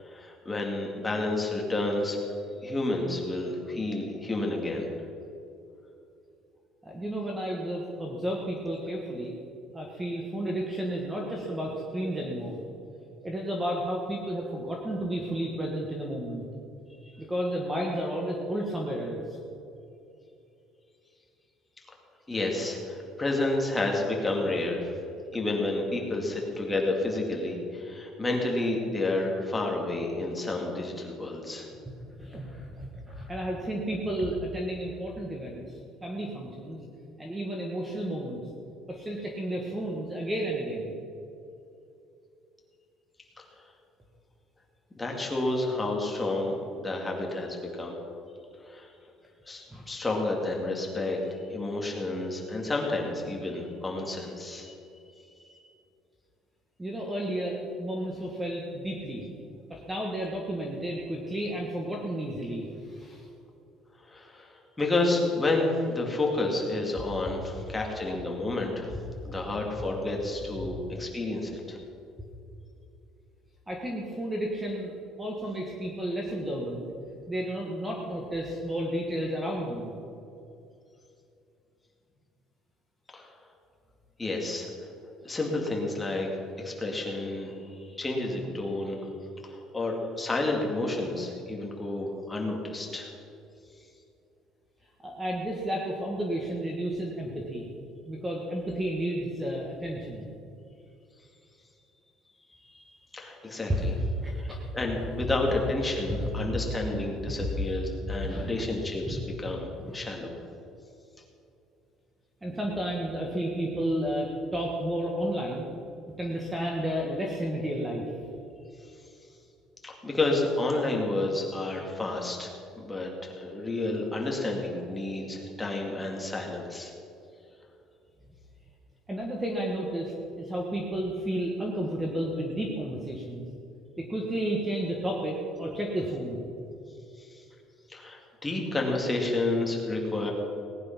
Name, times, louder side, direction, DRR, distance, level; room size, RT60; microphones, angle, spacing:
voice 1, 0.0-2.2 2.6-4.9 22.3-24.9 25.3-31.7 44.9-48.0 48.6-48.9 49.5-51.2 51.5-54.7 64.1-68.9 69.3-71.8 83.1-83.3 84.2-84.7 85.2-86.3 86.6-89.0 89.4-93.1 102.5-102.8 103.1-103.9 104.4-110.4 119.8-126.9 137.2-137.3 137.9-140.3, left 2 dB, 10° left, -1 dB, 2.0 m, -30 dB
voice 2, 6.8-9.3 9.7-12.6 13.2-16.4 17.2-19.2 32.1-32.7 33.0-35.6 36.0-36.8 37.2-38.4 38.9-40.9 49.7-49.9 56.8-59.2 59.7-63.3 68.9-69.0 70.6-70.7 73.7-74.9 75.2-76.8 77.3-79.9 95.0-97.7 98.1-100.3 103.7-105.5 105.8-106.3 107.2-107.4 107.6-107.7 108.2-109.2 109.8-110.0 112.4-115.7 116.1-118.0 129.1-133.4 134.0-136.4, right 1 dB, 10° right, -1 dB, 1.3 m, -32 dB
18.5 x 9.6 x 5.8 m, 2.7 s
cardioid pair, 170°, 0 cm